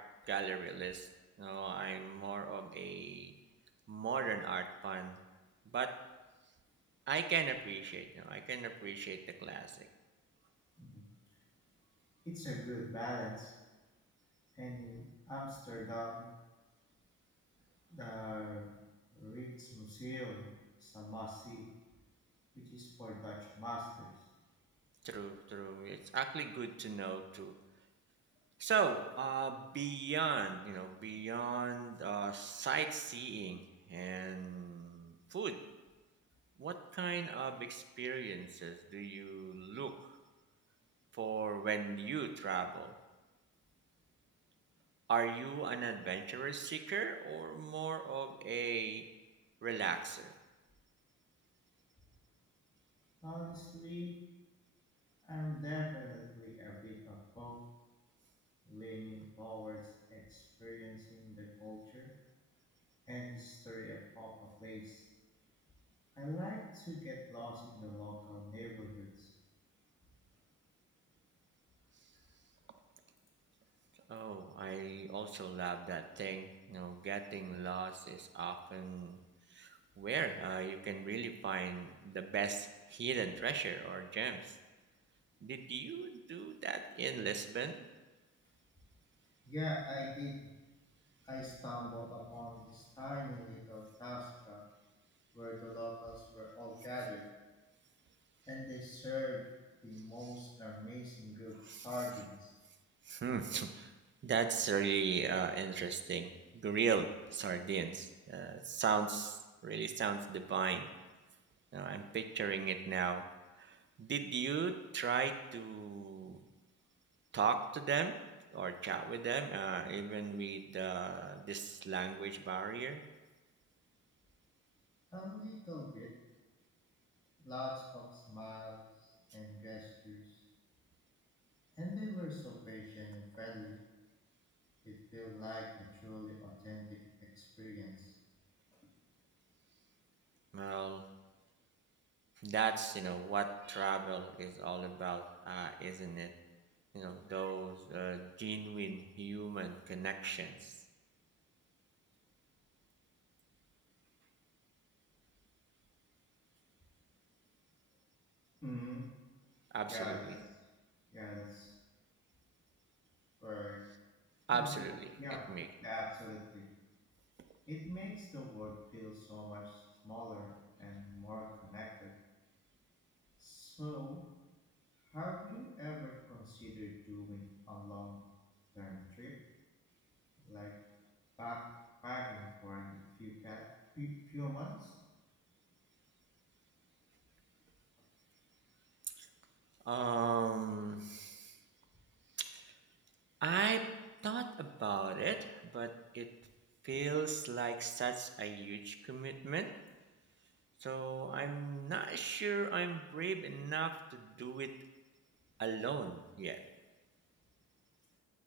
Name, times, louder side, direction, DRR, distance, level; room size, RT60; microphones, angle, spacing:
voice 1, 0.3-1.1 1.4-3.3 3.9-5.2 5.7-5.9 7.1-9.9 25.0-27.5 28.6-33.6 33.9-35.6 36.6-40.2 41.1-42.9 45.1-49.0 49.6-50.3 74.1-79.2 79.5-84.6 85.4-87.9 101.6-101.9 103.1-103.9 104.2-110.9 111.7-113.2 113.6-116.4 117.3-118.1 118.5-123.0 140.5-141.0 142.4-146.3 146.9-150.8 159.7-160.3 164.5-165.1 165.5-165.7 189.2-189.3 189.9-191.6 192.4-192.7 193.4-193.9 194.2-196.3 196.8-199.7 200.8-204.7 205.6-206.6, right 6 dB, 40° right, 9 dB, 0.6 m, -38 dB
voice 2, 12.2-13.5 14.5-16.2 17.9-18.7 19.1-20.5 20.8-21.7 22.5-24.2 53.2-54.1 55.2-57.6 58.6-62.1 63.1-65.1 66.1-69.3 89.4-90.4 91.2-94.6 95.3-97.2 98.5-99.4 99.8-102.5 125.1-126.1 127.4-130.4 131.8-133.7 134.8-137.0 137.3-138.2 158.6-159.1 159.9-160.4 161.1-161.7 163.4-163.8 164.5-164.9 165.2-165.4 165.8-166.6 167.7-170.5 170.8-172.1 173.4-174.2 175.1-178.2 178.7-179.3 180.4-180.7 181.4-181.6 182.0-183.6 183.9-185.0, left 1 dB, 15° left, -5 dB, 1.7 m, -45 dB
8.4 x 8.3 x 2.4 m, 1.2 s
cardioid pair, 90°, 30 cm